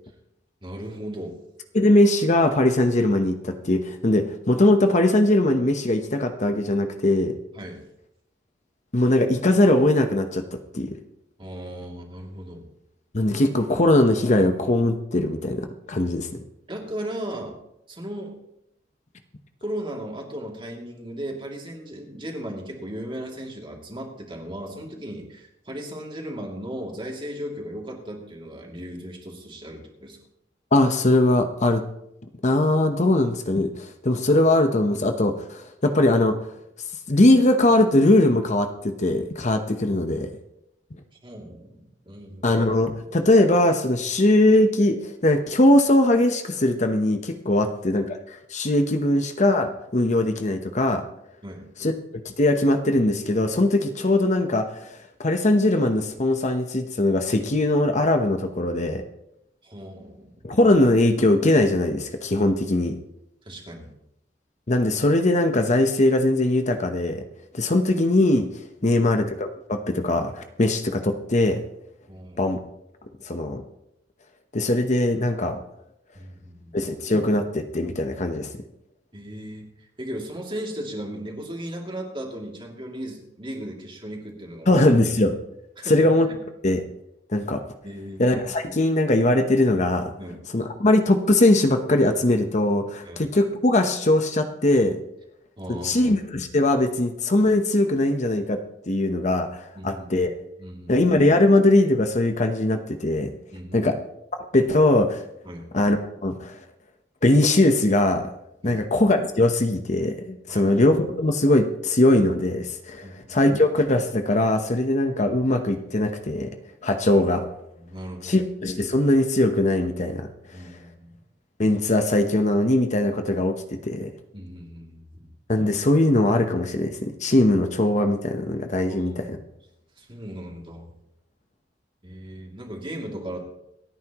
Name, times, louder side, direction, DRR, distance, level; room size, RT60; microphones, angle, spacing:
voice 1, 0.6-1.4 7.5-7.8 11.4-12.6 16.0-16.1 16.7-17.6 17.9-18.4 19.6-30.2 41.2-42.5 47.6-47.7 51.4-51.7 59.6-60.4 63.4-63.9 72.1-72.4 76.1-77.0 79.1-79.7 80.0-84.7 85.8-86.4 87.8-88.2 90.2-90.4 93.0-93.2 95.6-96.2 99.7-101.1 103.5-103.9 105.4-105.7 108.6-108.8 110.5-110.7 113.0-113.4 117.8-118.5 120.5-121.2 124.3-125.3 128.9-129.3 130.0-130.9 132.0-133.5, right 1 dB, 30° right, 0 dB, 2.7 m, -36 dB
voice 2, 1.7-7.3 8.9-10.9 13.1-16.4 30.7-31.8 32.4-36.4 37.1-40.3 42.4-51.0 51.8-51.9 52.2-59.0 60.4-63.0 64.7-67.2 67.5-71.6 72.4-72.6 73.2-73.6 74.5-75.6 76.7-78.6 84.7-85.4 85.8-86.3 86.6-86.8 87.3-87.6 88.2-90.1 90.5-95.0 95.7-98.6 98.9-100.4 100.9-103.3 103.7-104.0 104.5-105.2 105.7-106.6 107.2-108.3 108.6-116.6 116.8-117.5 118.2-120.7 121.6-124.1 125.5-129.4, left 1 dB, 40° left, 7 dB, 1.0 m, -21 dB
27.5 x 9.7 x 3.0 m, 0.81 s
head